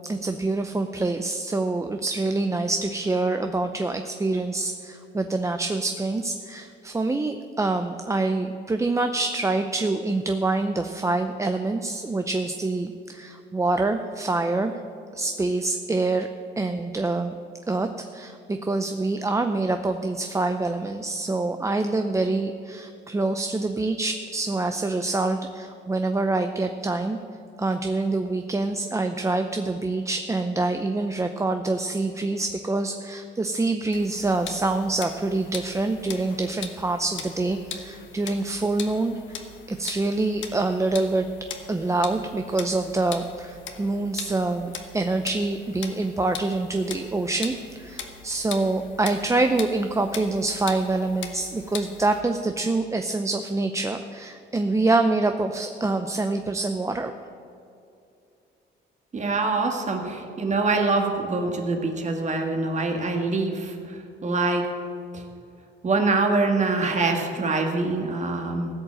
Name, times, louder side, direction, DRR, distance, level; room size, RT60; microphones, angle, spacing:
voice 1, 0.1-14.8 15.1-16.3 16.6-17.4 17.7-27.2 27.6-39.4 39.7-41.2 41.7-57.1, right 2 dB, 15° right, 6 dB, 0.5 m, -26 dB
sound 1, 33.9-52.2, left 6 dB, 70° left, 1.2 m, -40 dB
voice 2, 59.1-64.7 65.1-65.2 65.8-68.7, right 3 dB, 35° right, 3 dB, 1.7 m, -24 dB
15.5 x 5.3 x 7.8 m, 2.5 s
cardioid pair, 90°, 20 cm